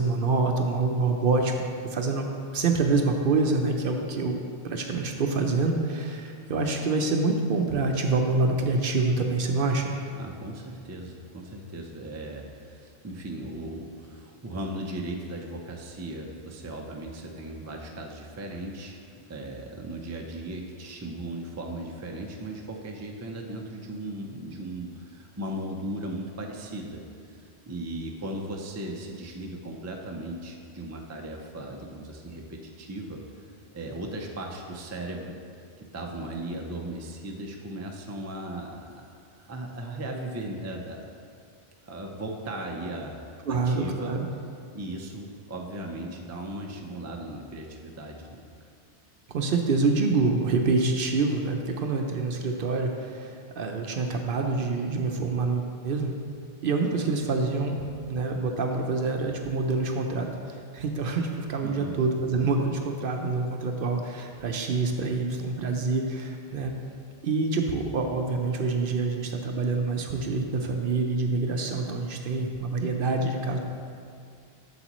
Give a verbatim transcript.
monótono, robótico, fazendo sempre a mesma coisa, né, que é o que eu praticamente estou fazendo, eu acho que vai ser muito bom para ativar o meu lado criativo também, você não acha? Ah, com certeza, com certeza. É, enfim, o, o ramo do direito e da advocacia, você obviamente você tem vários casos diferentes é, no dia a dia que te estimulam de forma diferente, mas de qualquer jeito ainda dentro de, um, de um, uma moldura muito parecida. E quando você se desliga completamente de uma tarefa, digamos assim, repetitiva, é, outras partes do cérebro que estavam ali adormecidas começam a, a, a reaviver, a, a voltar aí à ativa, claro. E isso, obviamente, dá uma estimulada na criatividade. Com certeza, eu digo repetitivo, né? Porque quando eu entrei no escritório, eu tinha acabado de, de me formar mesmo. E a única coisa que eles faziam, né, botavam para fazer era tipo modelo de contrato. Então eu tipo, ficava o dia todo fazendo modelo de contrato, modelo contratual para X, para Y, para Z, né? E tipo, ó, obviamente hoje em dia a gente está trabalhando mais com o direito da família e de imigração, então a gente tem uma variedade de casos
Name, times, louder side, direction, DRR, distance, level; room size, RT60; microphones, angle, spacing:
voice 1, 0.0-1.5 1.9-2.3 2.5-4.4 4.6-9.9 43.5-44.3 49.3-56.1 56.6-57.8 58.1-60.3 60.7-66.7 67.2-73.6, right 3 dB, 60° right, 3 dB, 0.7 m, -26 dB
voice 2, 10.1-19.0 19.3-27.0 27.3-27.4 27.7-33.2 33.7-35.4 35.8-41.0 41.8-44.1 44.7-48.4 61.6-61.9, right 1 dB, 20° right, 1 dB, 0.4 m, -37 dB
8.1 x 6.9 x 3.0 m, 2.2 s
omnidirectional pair, 1.1 m